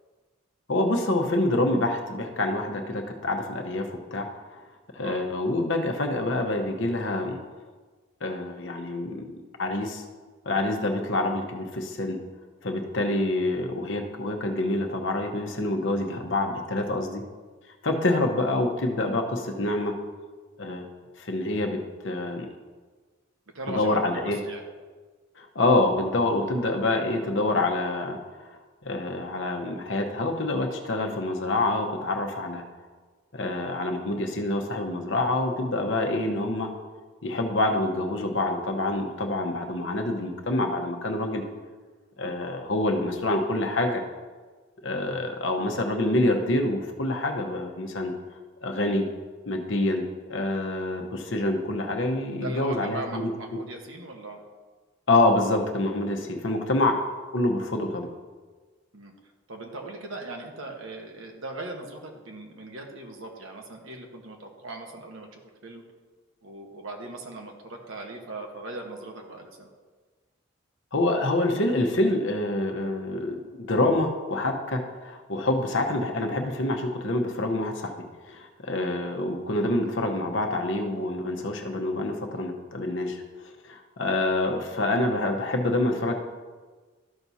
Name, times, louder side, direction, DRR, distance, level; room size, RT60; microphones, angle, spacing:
voice 1, 0.7-4.3 4.9-7.4 8.2-9.3 9.6-10.0 10.4-12.2 12.6-17.2 17.8-20.0 20.6-20.9 21.2-21.8 22.0-22.5 23.7-24.4 25.4-28.2 28.8-32.6 33.3-36.7 37.2-41.4 42.2-44.0 44.8-48.1 48.6-49.1 49.5-50.0 50.3-53.6 55.1-57.0 57.3-58.1 70.9-77.9 78.3-83.2 83.6-86.1, left 2 dB, 65° left, 3 dB, 0.9 m, -26 dB
voice 2, 23.5-24.6 45.0-45.1 52.4-54.4 56.9-57.0 58.9-59.1 59.5-65.8 66.4-69.7 78.7-78.9, right 2 dB, 75° right, 2 dB, 1.2 m, -39 dB
13.0 x 6.0 x 2.8 m, 1.4 s
head